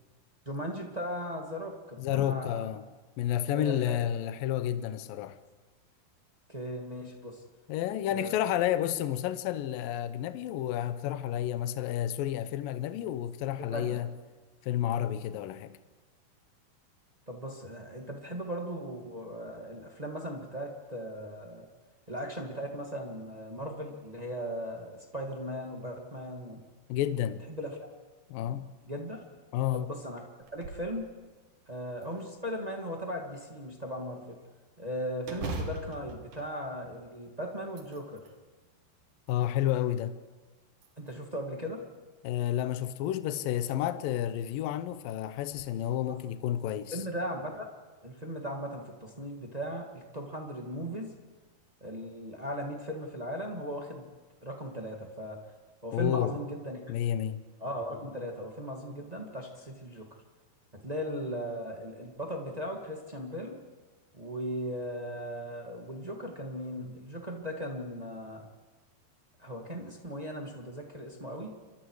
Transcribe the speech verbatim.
جومانجي بتاع ذا روك ذا روك بتاع. من الافلام ال- آه، الحلوه جدا الصراحه. اوكي ماشي بص. آه، يعني آه، اقترح عليا بص مسلسل اجنبي، واقترح عليا مثلا آه، سوري آه، فيلم اجنبي، واقترح فيلم أجنبي. عليا فيلم عربي كده ولا حاجه. طب بص، آه، انت بتحب برضو آه، الافلام مثلا بتاعت آه، الاكشن بتاعت مثلا آه، مارفل اللي هي سبايدر مان وباتمان. جدا. بتحب الافلام اه. جدا. طب اه. بص انا هقترح عليك فيلم. آه، هو مش سبايدر مان، هو تبع الدي سي مش تبع مارفل. آه، فيلم اسمه دارك نايت بتاع الباتمان والجوكر. اه حلو قوي ده. انت شفته قبل كده؟ آه لا ما شفتهوش، بس سمعت ريفيو عنه، فحاسس ان هو ممكن يكون الفيلم كويس. ده عامة الفيلم ده عامة في التصنيف بتاع التوب مية موفيز، الأعلى مية فيلم في العالم، هو واخد رقم ثلاثة. فهو فيلم عظيم اوه. جدا يعني. مية مية. اه رقم ثلاثة، هو فيلم عظيم جدا بتاع شخصية الجوكر. هتلاقي ال- ال- البطل بتاعه كريستيان بيل. و... والجوكر كان مين؟ الجوكر ده كان آه، هو كان اسمه ايه؟ انا مش متذكر اسمه قوي.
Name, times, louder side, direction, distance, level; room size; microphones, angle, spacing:
voice 1, 0.4-2.7 3.5-4.0 6.5-7.4 8.1-8.4 13.7-14.0 17.3-21.7 22.1-26.6 27.5-27.8 28.8-29.2 29.7-30.2 30.5-31.1 31.7-34.4 34.8-38.2 41.0-41.8 46.9-47.7 48.0-51.1 51.8-54.1 54.4-55.4 55.8-56.8 57.6-60.1 60.8-63.6 64.1-68.5 69.4-71.5, equal, 30° right, 0.7 m, -38 dB
voice 2, 2.0-2.8 3.2-5.4 7.7-14.1 14.6-15.8 26.9-27.4 28.3-28.7 29.5-29.9 39.3-40.1 42.2-47.0 55.9-56.4 56.9-57.4, left 11 dB, 75° left, 2.2 m, -30 dB
sound 1, 30.4-30.9 31.4-31.5 32.0-32.8 35.2-37.2 37.6-38.4 39.0-39.9 40.8-41.4 42.9-43.0 43.5-43.8 44.2-44.3 45.4-45.6, right 3 dB, 55° right, 3.6 m, -42 dB
28.5 x 24.5 x 4.9 m
omnidirectional pair, 4.8 m